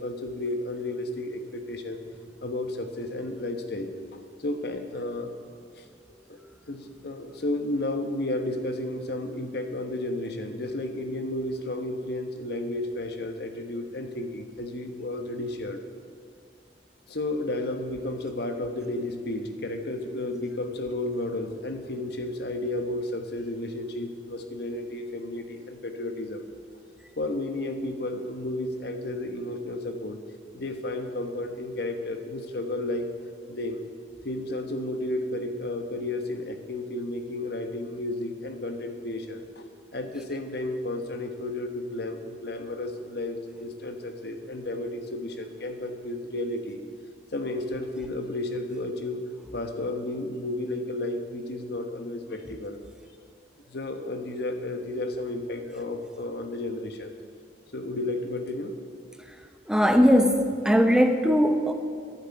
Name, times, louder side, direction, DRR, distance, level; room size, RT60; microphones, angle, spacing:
voice 1, 0.0-2.0 2.4-5.3 5.8-5.9 6.3-6.4 6.7-15.8 17.1-26.4 27.2-30.2 30.5-33.1 33.5-33.8 34.2-39.7 39.9-46.8 47.3-49.3 49.5-52.8 53.7-57.1 57.7-58.7, left 1 dB, 65° left, 6 dB, 1.3 m, -32 dB
voice 2, 59.7-61.7, equal, 5° right, 6 dB, 0.7 m, -20 dB
11.0 x 8.0 x 10.0 m, 2.2 s
head